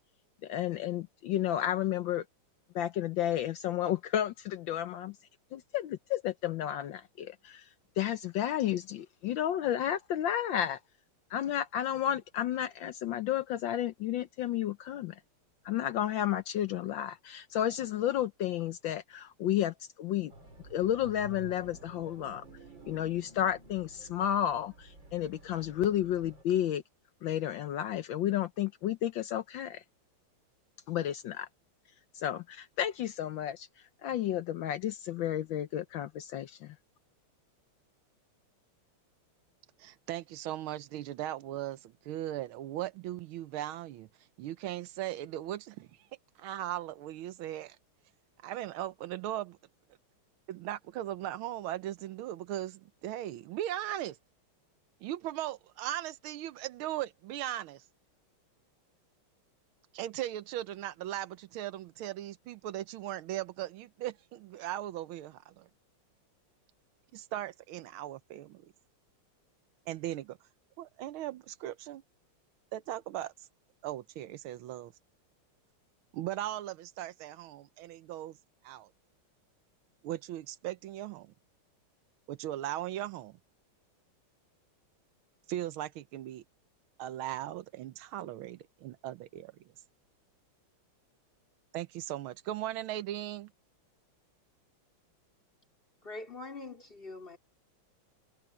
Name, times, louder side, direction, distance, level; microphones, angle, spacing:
voice 1, 0.4-2.2 2.7-5.1 5.5-7.6 8.0-10.8 11.3-15.2 15.6-20.3 20.7-22.4 22.8-26.8 27.2-29.8 30.9-31.5 32.1-33.7 34.0-36.7, left 11 dB, 70° left, 1.4 m, -32 dB
sound 1, 20.3-26.4, right 1 dB, 60° right, 6.5 m, -51 dB
voice 2, 39.8-44.1 44.4-46.1 46.4-47.8 48.4-49.6 50.5-54.2 55.0-57.8 59.9-65.7 67.1-68.7 69.9-70.4 70.8-72.0 72.7-73.3 73.8-74.9 76.1-78.4 78.6-78.9 80.0-81.3 82.3-83.4 85.5-86.4 87.0-89.5 91.7-93.5, right 13 dB, 80° right, 1.5 m, -38 dB
voice 3, 96.0-97.4, left 3 dB, 25° left, 3.3 m, -43 dB
omnidirectional pair, 2.3 m